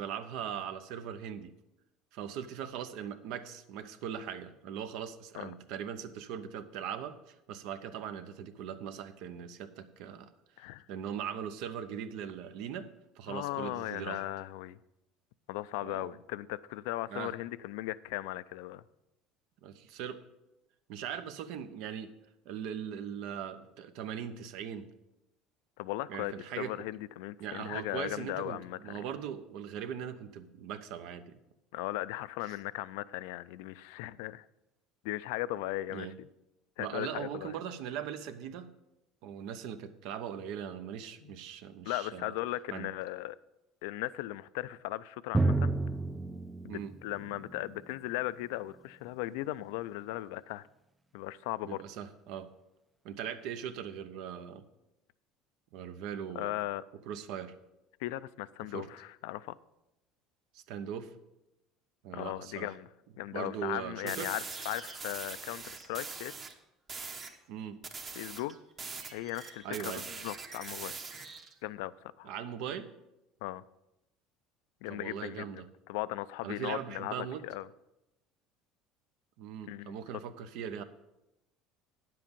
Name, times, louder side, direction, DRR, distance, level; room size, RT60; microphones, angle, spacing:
voice 1, 0.0-1.5 2.1-10.3 10.9-12.9 13.2-14.2 15.8-16.2 17.1-17.3 19.6-20.2 20.9-22.1 22.4-24.9 26.1-26.7 27.4-31.4 32.4-32.6 35.9-36.2 36.8-38.7 39.2-42.3 42.7-42.9 46.7-46.9 51.6-52.5 53.0-54.7 55.7-56.6 57.1-57.5 58.6-58.9 60.5-61.1 62.0-62.7 63.3-64.3 67.5-67.8 69.6-70.1 72.2-72.9 74.9-75.7 76.4-77.4 79.4-80.8, right 8 dB, 70° right, 11 dB, 0.8 m, -40 dB
voice 2, 13.3-14.8 15.5-18.8 25.8-29.0 31.7-34.4 35.0-36.3 36.8-37.6 41.2-41.3 41.8-43.4 43.8-45.8 46.6-50.7 51.1-51.8 56.3-56.8 58.0-59.5 62.1-62.9 63.2-66.3 68.2-68.6 69.1-70.9 71.6-72.3 73.4-73.6 74.8-75.6 75.9-77.7 79.7-80.0, left 16 dB, 85° left, 17 dB, 0.4 m, -37 dB
Drum, 45.3-48.9, right 2 dB, 10° right, 0.4 m, -32 dB
sound 1, 64.1-66.5 66.9-67.4 67.8-71.5, right 4 dB, 30° right, 1.0 m, -43 dB
9.6 x 7.6 x 5.2 m, 0.91 s
cardioid pair, 135°, 0 cm